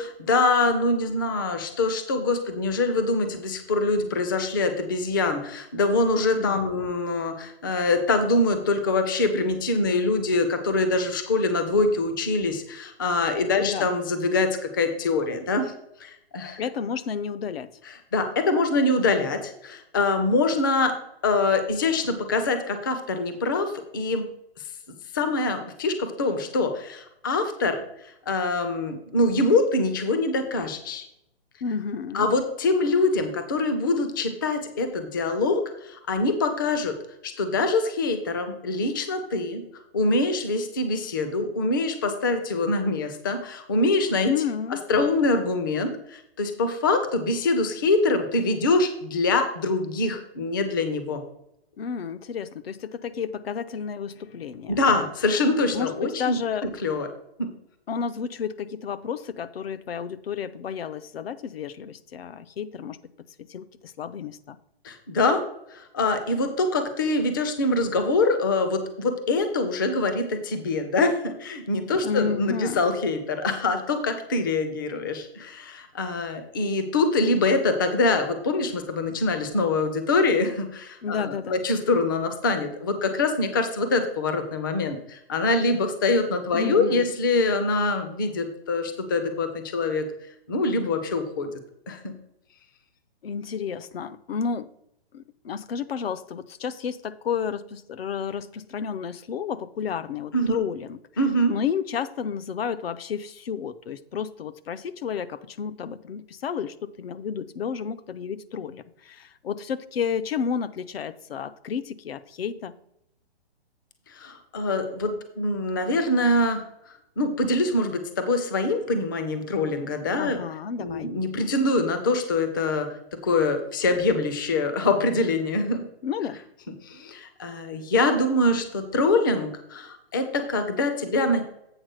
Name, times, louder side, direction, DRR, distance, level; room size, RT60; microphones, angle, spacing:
voice 1, 0.0-15.7 16.0-16.6 18.1-20.9 21.2-24.2 25.1-31.1 32.1-36.9 37.2-39.6 39.9-44.3 44.9-51.2 54.7-56.4 56.8-57.1 57.4-57.5 64.8-65.4 65.7-90.0 90.5-91.5 91.9-92.1 100.3-100.5 101.2-101.5 114.1-116.6 117.2-120.4 120.8-122.9 123.2-125.8 126.8-131.4, left 2 dB, 20° left, 8 dB, 0.4 m, -24 dB
voice 2, 6.3-6.8 13.6-13.9 16.6-17.7 31.6-32.3 44.3-44.8 51.8-54.8 55.7-56.7 57.9-63.0 63.5-64.6 72.0-72.8 81.0-81.6 86.5-87.1 93.2-94.7 95.1-101.0 101.5-112.7 120.2-121.1 126.0-126.4, left 7 dB, 65° left, 13 dB, 0.6 m, -31 dB
8.0 x 3.9 x 6.4 m, 0.77 s
hypercardioid pair, 165°, 32 cm